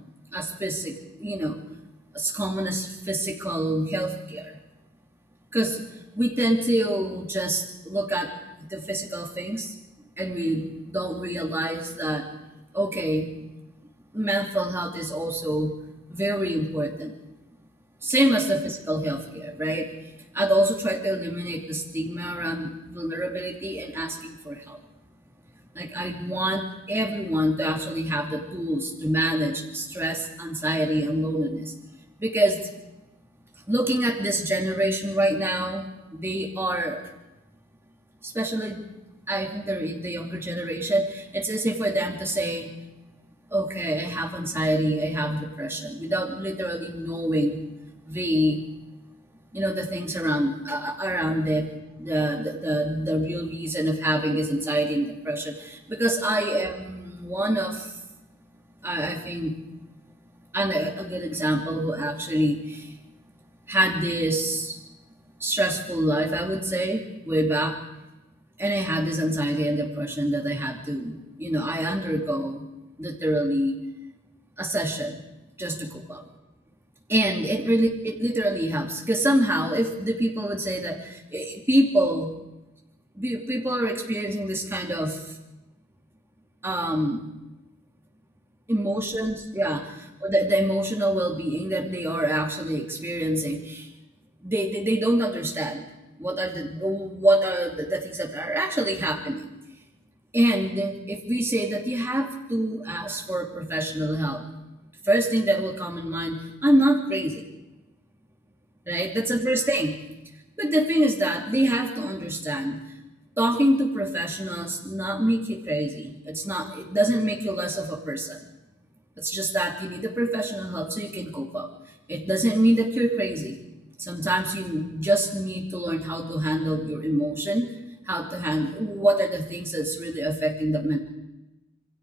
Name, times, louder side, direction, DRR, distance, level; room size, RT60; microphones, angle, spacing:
voice 1, 0.3-1.6 2.1-4.6 5.5-5.8 6.1-8.3 8.7-9.7 10.2-12.2 12.7-13.3 14.1-15.7 16.1-17.1 18.0-19.9 20.3-24.8 25.7-31.7 32.2-32.6 33.7-35.9 36.1-37.0 38.2-38.8 39.3-42.7 43.5-47.6 48.1-48.6 49.5-51.7 52.0-57.9 58.8-59.5 60.5-62.9 63.7-64.8 65.4-67.7 68.6-72.7 73.0-73.7 74.6-75.2 75.6-76.2 77.1-82.3 83.2-85.2 86.6-87.2 88.7-89.8 90.2-93.9 94.4-95.8 96.2-99.5 100.3-104.4 105.0-107.4 108.9-110.0 110.6-112.8 113.4-118.4 119.2-121.7 122.1-123.6 124.0-127.7 128.1-131.0, right 1 dB, 10° right, 1 dB, 2.8 m, -26 dB
27.5 x 23.0 x 4.8 m, 0.97 s
head